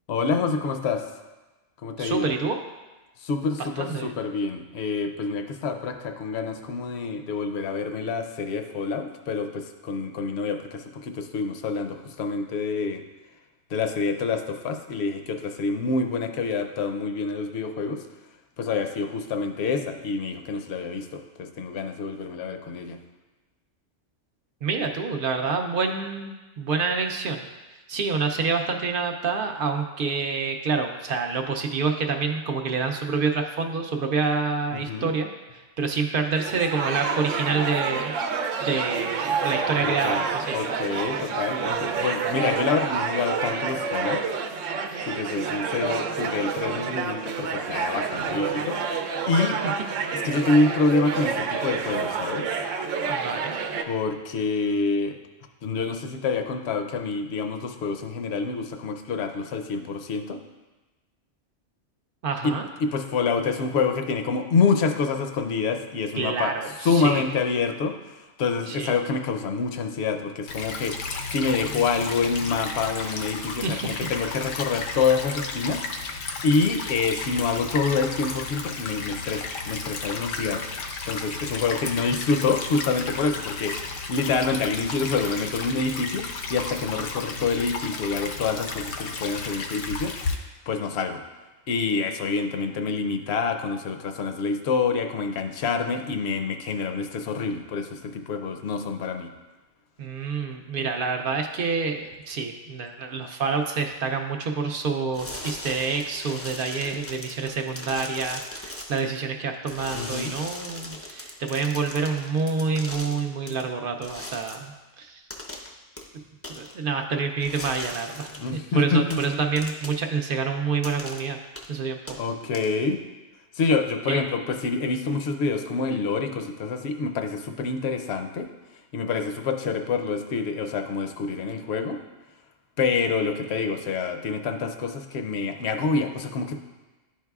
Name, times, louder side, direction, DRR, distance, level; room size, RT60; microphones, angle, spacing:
voice 1, 0.1-1.1 1.8-2.3 3.2-13.0 13.7-18.0 18.6-23.0 34.7-35.1 39.7-40.3 40.5-44.2 45.1-48.8 49.3-49.6 50.1-52.5 53.9-55.2 55.6-60.4 62.4-66.5 66.8-68.0 68.4-75.8 76.4-80.6 81.1-90.1 90.7-91.2 91.7-99.3 109.9-110.3 118.4-119.2 122.2-123.0 123.6-128.5 128.9-132.0 132.8-136.6, left 4 dB, 65° left, 6 dB, 0.8 m, -27 dB
voice 2, 2.0-2.6 3.8-4.1 24.6-27.4 27.9-35.3 35.5-38.1 38.6-40.7 53.1-53.6 62.2-62.7 66.1-67.2 68.7-68.9 73.6-74.0 100.0-115.2 116.6-118.3 118.7-121.4 121.7-122.2 124.1-124.2, right 4 dB, 60° right, 4 dB, 0.6 m, -27 dB
sound 1, 36.3-53.8, right 5 dB, 80° right, 0.9 m, -28 dB
Stream / Trickle dribble, 70.5-90.3, left 4 dB, 85° left, 1.0 m, -33 dB
sound 2, 105.1-109.1 109.7-113.6 114.0-114.7 115.3-115.7 116.0-116.1 116.4-116.7 117.4-118.5 119.1-120.0 120.8-121.2 121.6-121.8 122.1-122.9, left 1 dB, 20° left, 0.4 m, -39 dB
11.5 x 4.6 x 2.3 m, 1.2 s
omnidirectional pair, 1.3 m